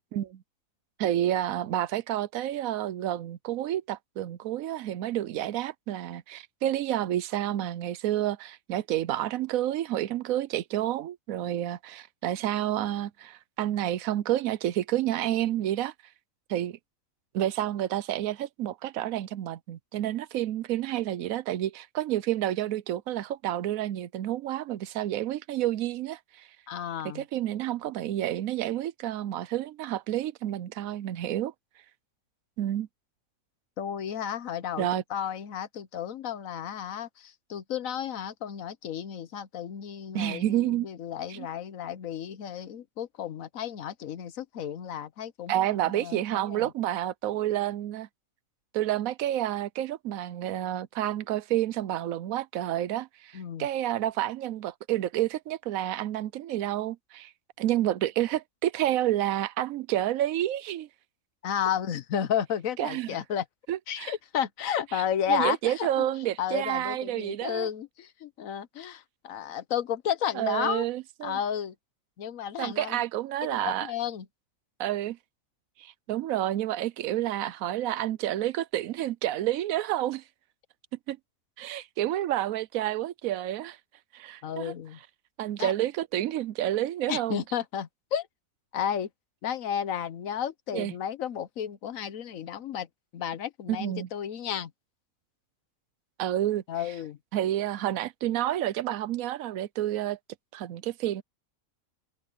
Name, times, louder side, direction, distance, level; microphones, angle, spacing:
voice 1, 0.1-0.4 1.0-15.9 16.5-16.8 17.3-26.5 27.1-31.5 32.6-32.9 34.8-35.0 40.1-40.9 41.3-41.5 45.5-48.1 48.7-57.3 57.6-60.9 62.8-63.1 63.7-64.1 64.9-67.7 70.4-71.4 72.6-73.9 74.8-75.2 75.8-80.2 81.1-81.2 81.6-83.8 84.1-84.7 85.4-87.4 90.7-90.9 93.7-94.1 96.2-96.6 97.3-100.2 100.5-101.2, right 13 dB, 85° right, 1.1 m, -29 dB
voice 2, 26.7-27.2 33.8-46.7 53.3-53.7 61.4-63.4 63.9-66.0 66.4-70.9 71.2-71.7 72.2-73.0 73.6-74.3 84.4-85.0 85.6-85.7 87.1-88.3 88.7-89.1 89.4-92.9 93.1-94.7 96.7-97.2, left 9 dB, 75° left, 1.3 m, -32 dB
omnidirectional pair, 1.4 m